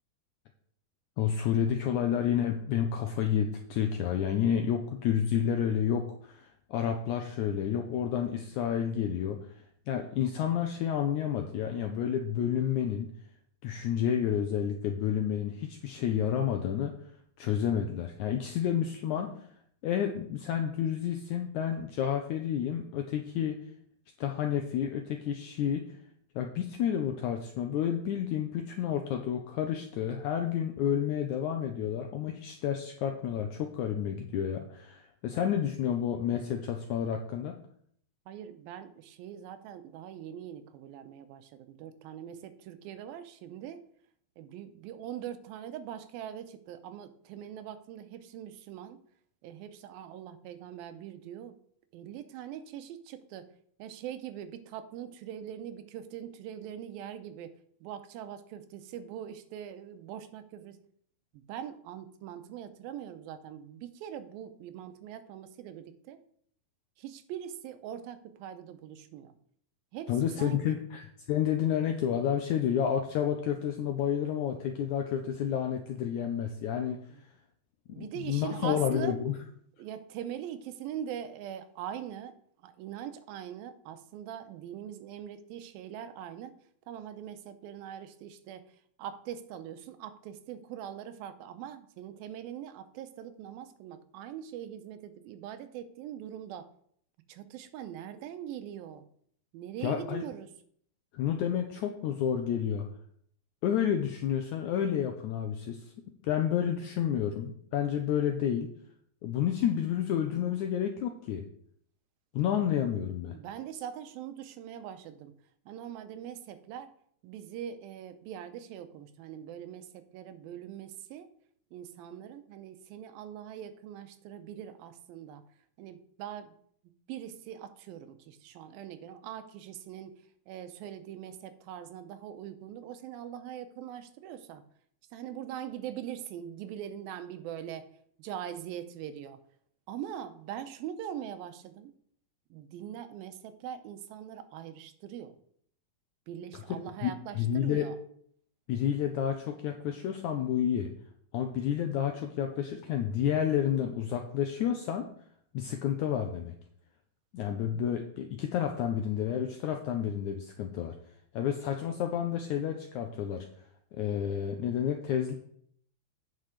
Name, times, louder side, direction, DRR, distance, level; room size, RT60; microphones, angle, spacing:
voice 1, 1.2-9.5 9.9-13.1 13.6-16.9 17.4-19.3 19.8-23.6 24.2-25.9 26.3-37.6 70.1-77.0 78.0-79.3 99.8-100.2 101.1-102.9 103.6-105.8 106.2-108.7 109.2-111.4 112.3-113.4 147.0-147.9 148.7-150.9 151.3-155.1 155.5-156.5 157.3-161.0 161.3-163.5 163.9-165.3, left 9 dB, 90° left, 5 dB, 1.7 m, -30 dB
voice 2, 38.3-43.8 44.4-49.0 49.4-51.6 51.9-53.4 53.8-57.5 57.8-60.8 61.3-66.2 67.0-69.3 69.9-70.8 77.1-77.2 77.9-79.2 79.8-82.3 82.6-86.5 86.9-88.6 89.0-96.7 97.3-99.1 99.5-100.5 113.3-115.3 115.7-116.9 117.2-121.3 121.7-125.4 125.8-126.5 127.1-130.1 130.5-134.6 135.1-137.9 138.2-139.4 139.9-141.9 142.5-145.3 146.3-148.0, right 10 dB, 90° right, 10 dB, 2.5 m, -42 dB
8.7 x 5.8 x 4.9 m, 0.64 s
omnidirectional pair, 4.2 m